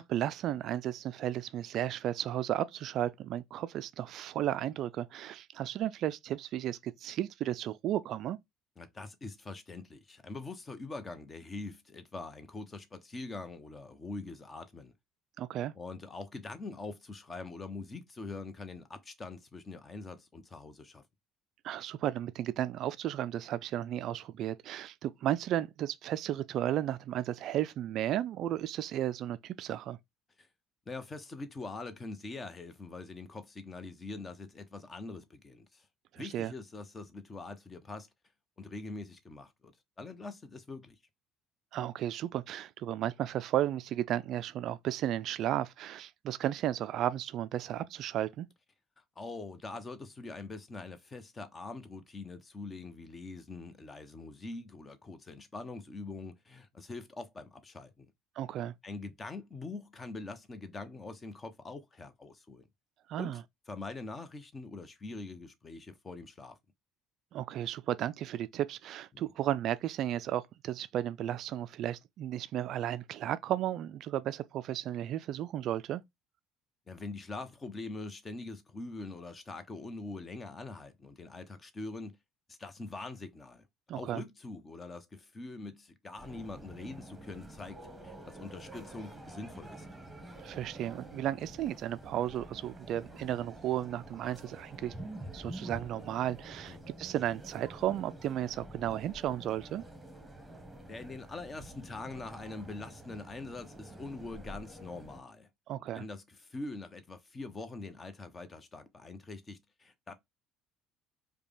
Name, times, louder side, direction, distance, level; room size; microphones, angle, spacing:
voice 1, 0.0-8.4 15.4-15.7 21.6-30.0 36.1-36.5 41.7-48.5 58.4-58.7 63.1-63.4 67.3-76.0 83.9-84.2 90.4-94.9 95.3-99.8 105.7-106.0, right 12 dB, 55° right, 0.3 m, -34 dB
voice 2, 8.8-14.9 15.7-21.0 30.4-30.5 30.9-35.8 36.2-38.1 38.6-41.0 49.2-58.1 58.8-62.6 63.2-63.4 63.7-66.6 69.1-69.3 76.9-82.2 82.5-83.7 83.9-87.8 88.0-89.9 96.7-96.8 100.9-105.5 105.9-110.1, left 3 dB, 25° left, 0.9 m, -44 dB
sound 1, 86.2-105.2, right 1 dB, 5° right, 1.3 m, -48 dB
4.9 x 2.2 x 3.3 m
figure-of-eight pair, 60°, 0 cm